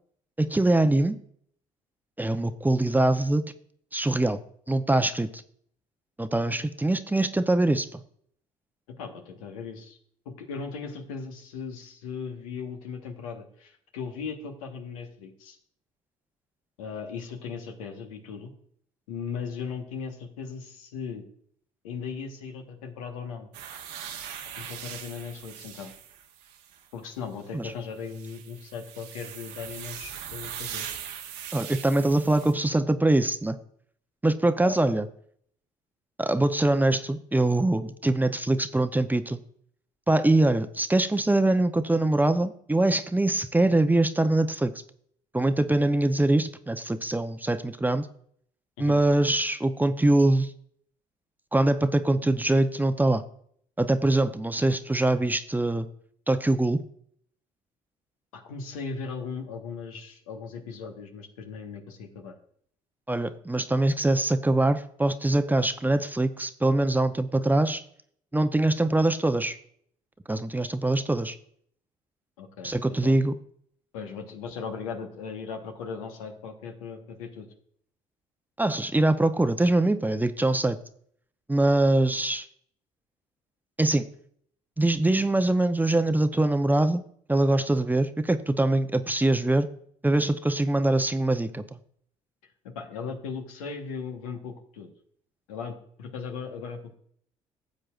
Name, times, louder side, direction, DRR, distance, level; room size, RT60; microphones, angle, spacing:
voice 1, 0.4-1.2 2.2-3.4 3.9-4.4 4.7-5.3 6.2-8.0 27.5-27.7 31.5-33.6 34.2-35.1 36.2-39.4 40.1-44.7 45.3-48.1 48.8-50.5 51.5-53.2 53.8-55.9 56.3-56.8 63.1-67.8 68.3-69.6 70.3-71.4 72.6-73.3 78.6-80.8 81.5-82.5 83.8-84.1 84.8-87.0 87.3-89.7 90.0-91.8, right 2 dB, 10° right, 10 dB, 0.8 m, -23 dB
voice 2, 8.9-10.0 10.2-15.6 16.8-18.5 19.1-21.2 21.8-23.5 24.5-25.9 26.9-30.9 34.6-34.9 48.8-49.0 58.3-62.3 72.4-72.7 73.0-73.2 73.9-77.5 92.6-94.9 95.5-97.0, left 5 dB, 85° left, 4 dB, 1.3 m, -38 dB
sound 1, 23.5-26.8 28.0-32.5, right 9 dB, 70° right, 1.1 m, -40 dB
15.5 x 7.6 x 2.5 m, 0.62 s
hypercardioid pair, 55°, 17 cm